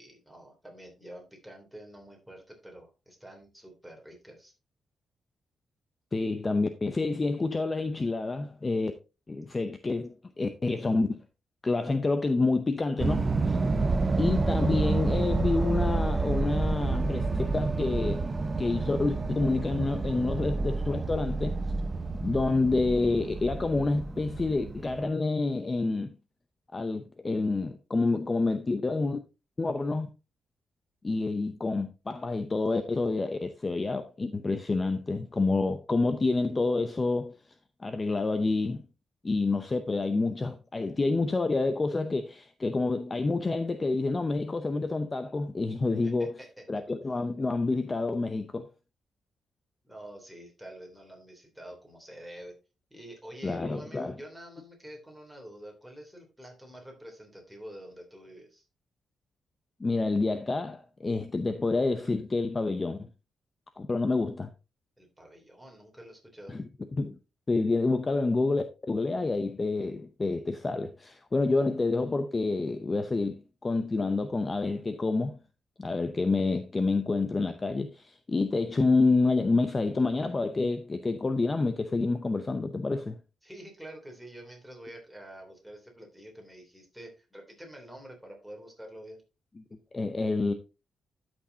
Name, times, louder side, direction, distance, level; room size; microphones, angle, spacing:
voice 1, 0.0-4.5 46.0-46.6 49.8-52.5 52.9-58.6 65.0-66.5 83.4-89.2, right 1 dB, ahead, 3.2 m, -47 dB
voice 2, 6.1-8.9 9.3-11.2 11.6-13.6 14.2-18.3 18.6-21.6 22.2-26.1 26.7-29.2 29.6-30.1 31.0-37.4 37.8-38.8 39.2-46.3 46.7-48.7 53.4-54.1 59.8-63.1 63.8-64.5 66.5-67.2 67.5-75.4 75.8-83.2 89.6-89.7 89.9-90.5, left 3 dB, 25° left, 0.6 m, -28 dB
Voice Of Fire, 13.0-25.1, right 3 dB, 25° right, 0.6 m, -29 dB
12.5 x 6.1 x 2.8 m
cardioid pair, 135°, 0 cm